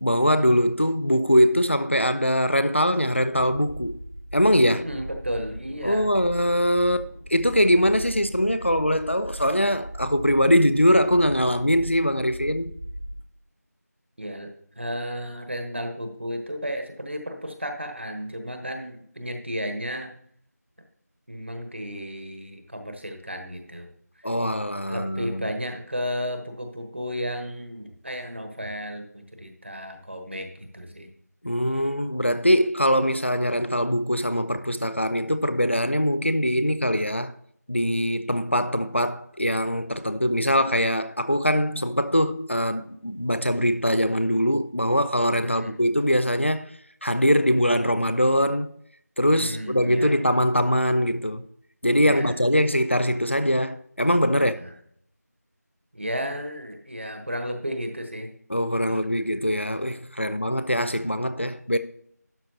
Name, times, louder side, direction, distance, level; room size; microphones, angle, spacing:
voice 1, 0.0-4.0 4.3-4.8 5.8-7.0 7.3-12.7 24.2-25.5 31.4-37.3 37.7-46.7 47.0-48.7 49.2-51.4 51.8-54.6 58.5-61.8, equal, 45° left, 0.4 m, -22 dB
sound 1, 3.3-13.2, equal, 10° left, 1.0 m, -39 dB
voice 2, 4.6-6.1 14.2-14.5 14.8-20.1 21.3-23.9 24.2-24.3 24.9-31.1 40.4-40.7 45.4-45.7 49.3-50.2 52.0-52.3 54.3-54.7 55.9-58.3 58.9-59.1 60.2-60.3, equal, 40° right, 1.2 m, -33 dB
12.0 x 7.1 x 2.8 m
figure-of-eight pair, 180°, 9 cm